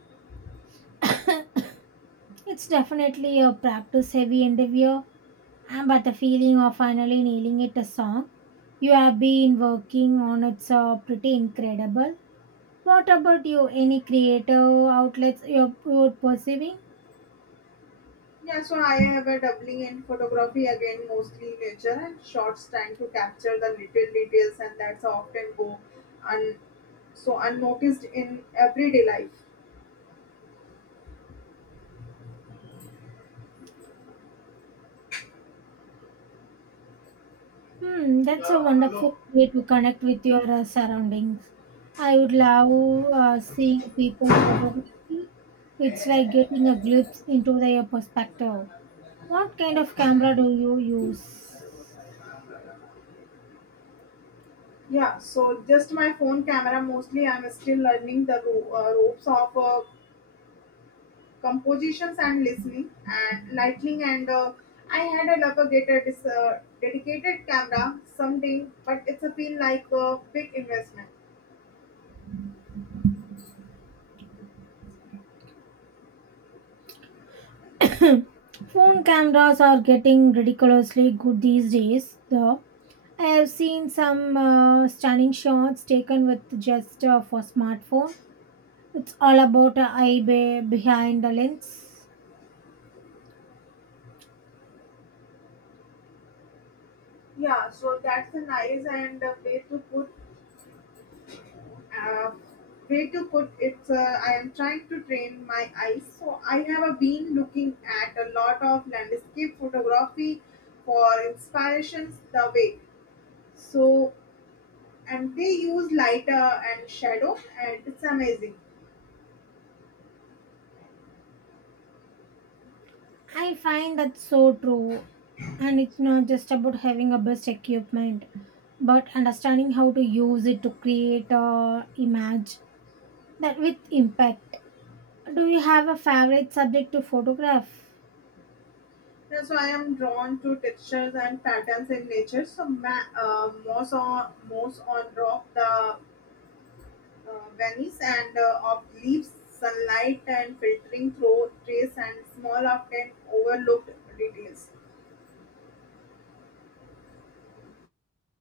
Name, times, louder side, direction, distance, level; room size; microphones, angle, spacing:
voice 1, 1.0-1.7 2.5-5.0 5.7-8.3 8.8-12.2 12.9-16.8 19.0-19.1 37.8-38.9 39.3-41.4 42.0-44.7 45.1-45.3 45.8-48.7 49.3-51.4 72.3-73.4 77.8-78.2 78.7-82.6 83.2-88.1 88.9-91.8 123.3-125.0 125.6-128.2 128.8-132.5 133.4-134.3 135.3-137.7, right 6 dB, 75° right, 0.4 m, -20 dB
voice 2, 18.4-25.8 26.2-26.5 27.3-29.3 35.1-35.2 38.3-39.1 42.0-42.1 44.3-44.8 45.8-46.9 49.7-50.3 51.0-51.2 52.3-52.4 54.9-59.8 61.4-64.5 64.9-70.8 97.4-100.0 101.9-102.4 102.9-110.4 110.9-112.7 113.7-114.1 115.1-117.8 118.0-118.5 125.4-125.6 139.3-146.0 147.3-149.2 149.6-153.8 154.2-154.5, left 5 dB, 45° left, 0.4 m, -25 dB
3.3 x 2.3 x 2.7 m
head